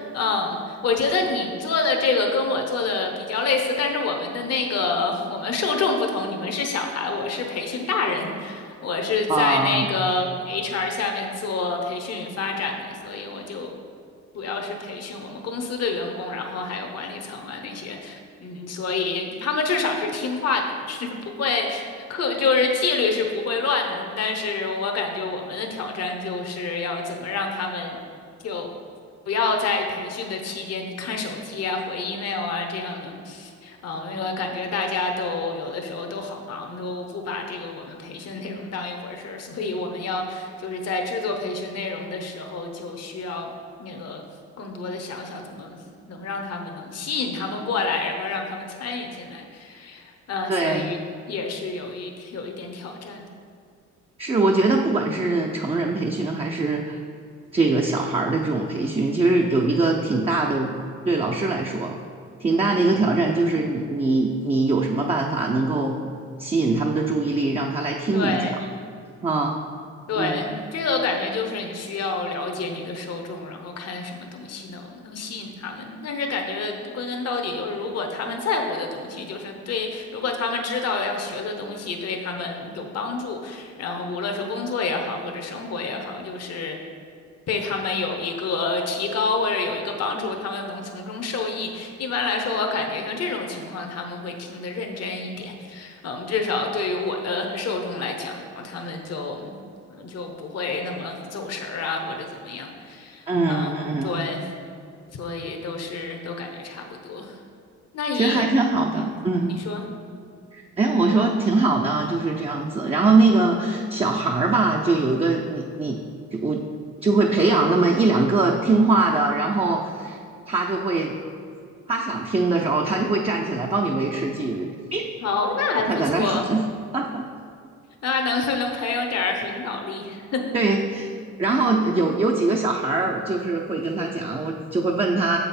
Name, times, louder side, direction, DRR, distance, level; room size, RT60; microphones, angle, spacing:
voice 1, 0.0-13.8 14.3-28.0 28.4-28.7 29.3-43.5 43.8-44.2 44.6-45.8 46.1-51.0 51.3-53.2 68.1-68.6 70.1-86.8 87.5-99.6 99.9-103.7 104.0-104.5 105.2-107.4 107.9-108.5 108.9-109.1 109.6-109.8 125.2-126.5 128.0-130.4, left 4 dB, 55° left, 3 dB, 1.0 m, -28 dB
voice 2, 9.3-9.9 50.5-50.9 54.2-57.0 57.5-60.7 61.0-62.0 62.4-65.9 66.4-68.7 69.2-69.6 70.2-70.4 103.3-104.2 108.1-109.6 110.5-116.0 116.3-116.6 117.0-120.2 120.5-121.1 121.9-125.0 125.9-126.6 126.9-127.3 130.5-131.1 131.4-135.4, right 3 dB, 20° right, 0 dB, 0.5 m, -22 dB
7.2 x 5.5 x 4.3 m, 2.3 s
cardioid pair, 90°, 30 cm